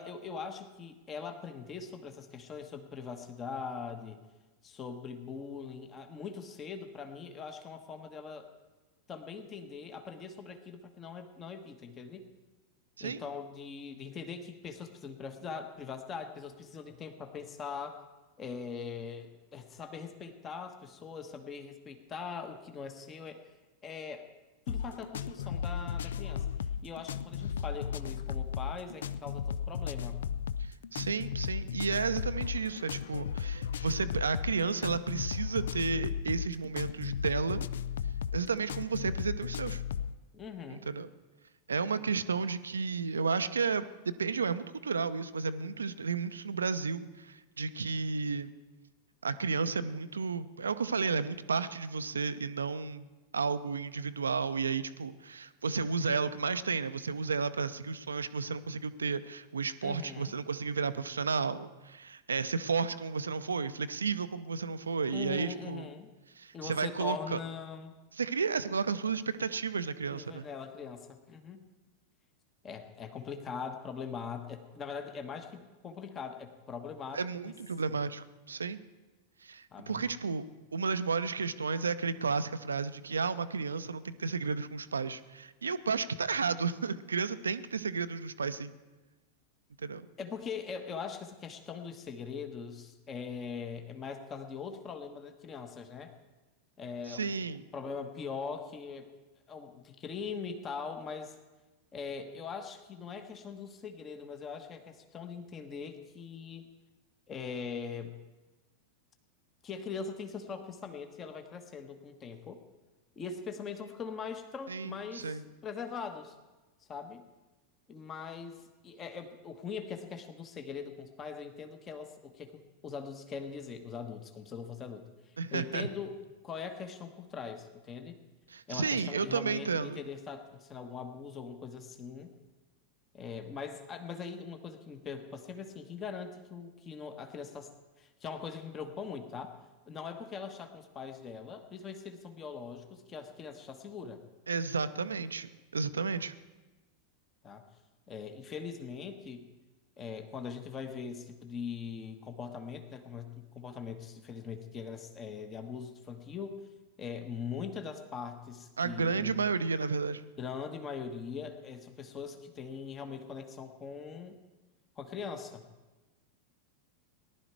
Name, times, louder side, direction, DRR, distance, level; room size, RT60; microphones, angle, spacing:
voice 1, 0.0-4.2 4.6-8.5 9.1-12.3 13.0-18.0 18.4-23.5 23.8-24.3 24.7-26.4 26.8-30.2 40.3-40.8 59.8-60.3 65.1-66.1 66.5-67.9 70.1-71.7 72.6-77.5 77.9-78.0 79.7-80.0 90.2-96.1 96.8-97.4 97.7-99.1 99.5-101.4 101.9-106.7 107.3-108.2 109.6-112.6 113.2-116.3 116.9-117.3 117.9-126.2 126.4-128.2 128.7-132.3 133.1-137.7 138.0-139.6 139.9-144.2 147.4-147.6 148.1-149.5 150.0-156.7 157.0-159.4 160.4-164.4 165.0-165.6, left 6 dB, 25° left, 6 dB, 1.3 m, -42 dB
sound 1, 24.7-40.1, left 8 dB, 65° left, 0.4 m, -35 dB
voice 2, 30.6-37.6 38.3-39.8 40.7-41.1 41.7-48.5 49.2-53.1 53.3-65.9 66.4-67.4 68.1-70.5 77.1-78.8 79.4-80.4 80.7-88.7 89.8-90.1 97.1-97.6 114.7-115.4 125.4-125.9 128.5-130.0 144.5-146.3 158.8-160.2, right 5 dB, 75° right, 14 dB, 0.6 m, -32 dB
19.0 x 12.0 x 4.6 m, 1.2 s
figure-of-eight pair, 90°, 0 cm